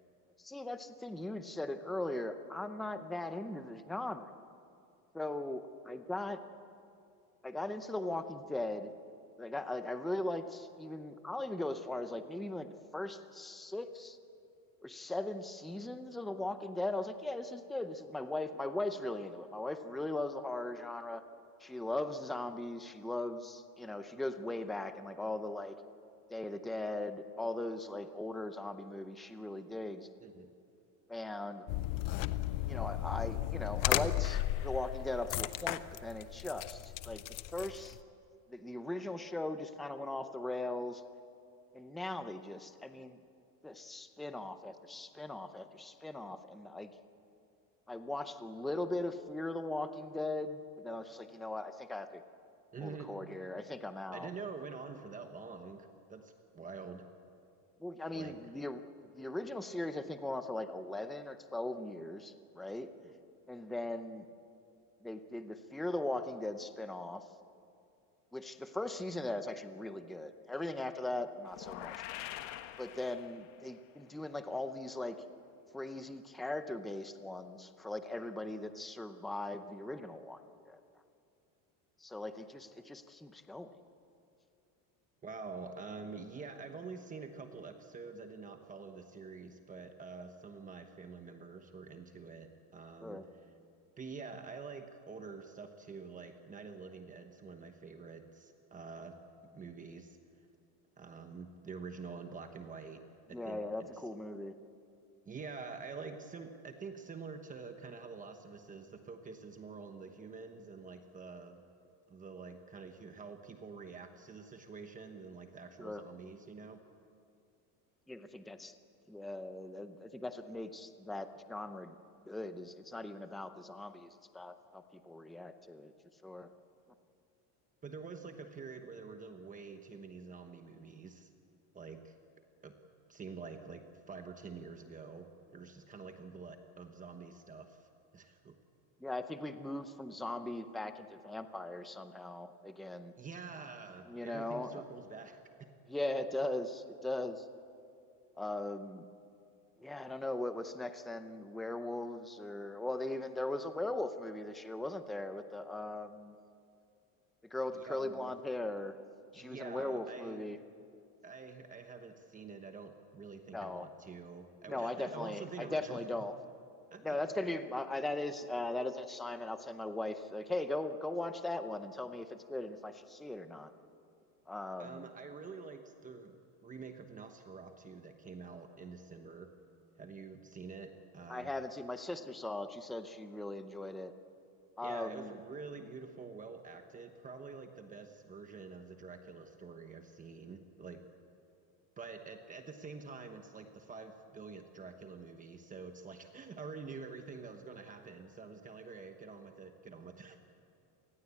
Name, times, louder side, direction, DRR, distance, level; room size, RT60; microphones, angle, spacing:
voice 1, 0.4-4.3 5.1-6.4 7.4-8.9 9.4-14.2 14.8-21.2 21.6-25.7 26.3-30.1 31.1-31.6 32.6-37.2 37.5-38.0 38.5-41.0 41.7-43.2 43.6-46.9 47.9-52.2 52.8-54.3 57.8-58.8 59.1-62.9 63.5-64.3 65.0-67.2 68.3-72.0 72.8-75.2 75.7-80.4 80.7-80.8 82.0-83.7 93.0-93.2 103.3-104.5 115.8-116.0 118.1-118.7 119.1-122.0 122.3-124.1 124.3-125.9 126.2-126.5 139.0-143.1 144.1-144.8 145.9-147.4 148.4-149.1 149.8-156.4 157.4-158.9 159.3-160.6 163.5-163.9 164.7-166.4 167.0-173.7 174.5-175.1 181.3-184.1 184.8-185.4, left 2 dB, ahead, 8 dB, 0.6 m, -39 dB
sound 1, 31.7-38.0, left 15 dB, 50° left, 0.8 m, -35 dB
voice 2, 52.7-53.1 54.1-57.0 58.1-58.3 63.0-63.2 85.2-93.2 94.0-99.1 99.5-100.2 101.0-103.0 103.3-104.0 105.3-111.6 112.1-116.8 127.8-131.3 131.7-132.1 132.6-132.7 133.1-137.9 138.1-138.6 143.2-145.7 157.7-158.3 159.3-160.4 161.2-166.0 166.9-167.3 174.8-176.4 176.6-179.5 180.0-181.5 184.8-191.0 192.0-200.4, right 4 dB, 20° right, 6 dB, 1.1 m, -47 dB
sound 2, 71.5-73.7, left 13 dB, 75° left, 1.4 m, -45 dB
26.5 x 20.0 x 8.3 m, 2.5 s
cardioid pair, 170°, 42 cm